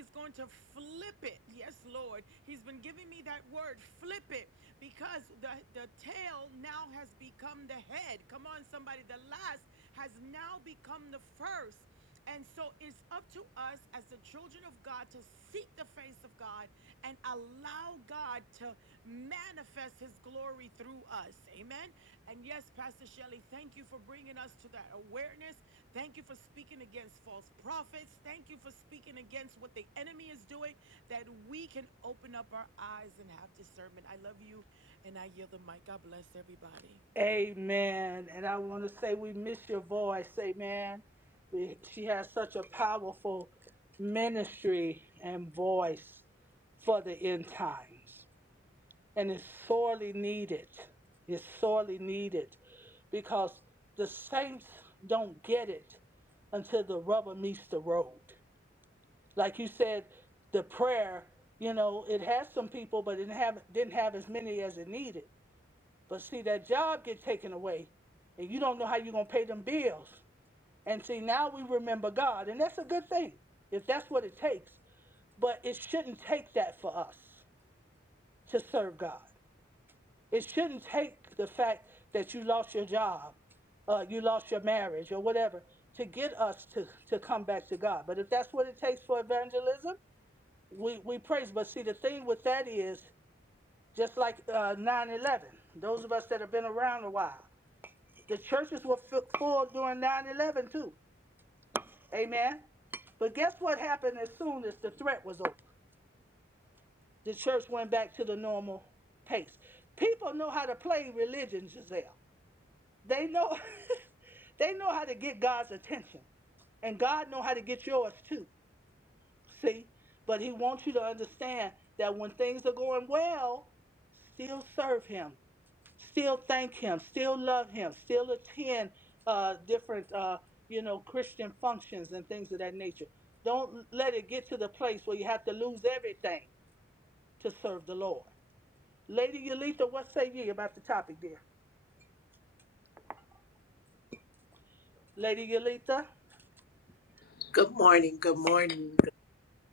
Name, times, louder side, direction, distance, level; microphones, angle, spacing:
voice 1, 0.0-11.8 12.3-37.0, right 4 dB, 75° right, 1.2 m, -46 dB
voice 2, 37.1-41.0 41.5-43.5 44.0-46.2 46.8-48.2 49.2-50.9 51.3-53.6 54.0-56.0 56.5-58.2 59.4-60.2 60.5-61.3 61.6-65.3 66.1-67.9 68.4-70.2 70.9-73.4 73.7-74.6 75.4-77.2 78.5-79.2 80.3-83.3 83.9-85.6 85.9-90.0 90.7-93.1 94.0-97.5 98.3-100.9 101.7-102.7 102.9-105.5 107.2-108.8 109.3-112.1 113.0-116.2 116.8-118.5 119.5-119.9 120.3-123.6 124.4-125.3 126.0-128.9 129.3-130.4 130.7-133.1 133.4-136.4 137.4-138.2 139.1-141.4 143.1-143.2 145.2-146.1 148.5-148.6, right 1 dB, 10° right, 1.2 m, -34 dB
voice 3, 147.4-149.1, left 4 dB, 50° left, 0.6 m, -25 dB
head